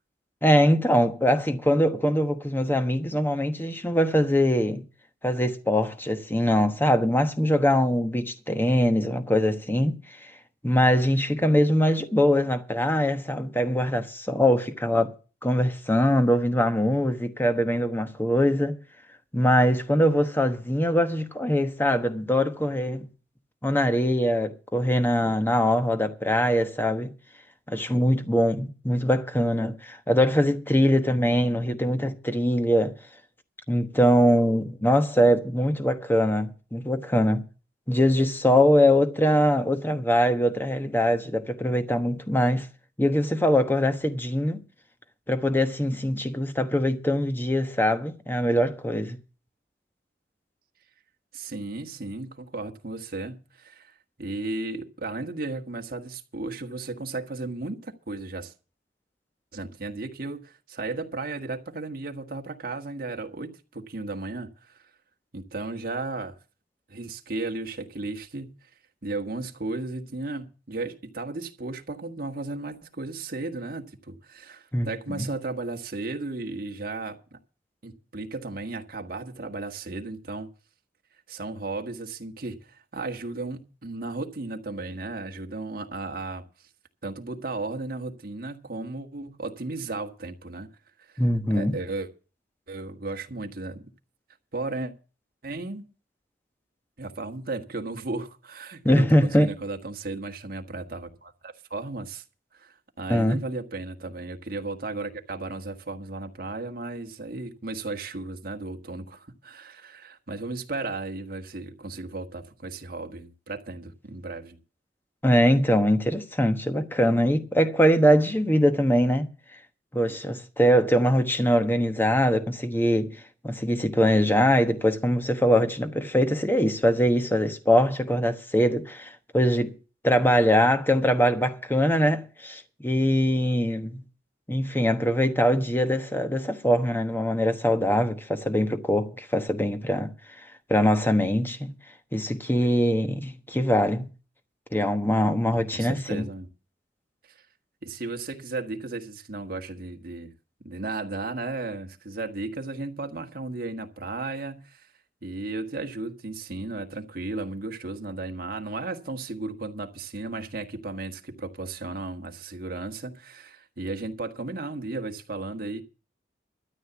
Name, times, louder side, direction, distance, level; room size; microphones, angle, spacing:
voice 1, 0.4-4.8 5.2-10.0 10.6-15.1 15.4-18.8 19.3-23.1 23.6-27.1 27.7-32.9 33.7-37.4 37.9-42.7 43.0-44.6 45.3-49.2 74.7-75.3 91.2-91.8 98.8-99.6 103.1-103.4 115.2-119.3 119.9-123.2 123.4-129.8 130.0-134.0 134.5-140.1 140.7-141.7 142.1-144.1 144.7-146.3, equal, 10° left, 1.1 m, -22 dB
voice 2, 51.3-58.5 59.5-64.8 65.3-66.3 66.9-68.6 69.0-77.2 77.8-80.5 81.3-86.4 87.0-90.7 91.0-91.1 91.5-92.1 92.7-93.9 94.5-94.9 95.4-95.9 97.0-102.2 102.5-114.6 145.5-146.5 147.3-147.4 147.8-150.3 150.6-154.9 155.2-165.8, right 3 dB, 55° right, 1.5 m, -35 dB
13.0 x 8.0 x 7.0 m
head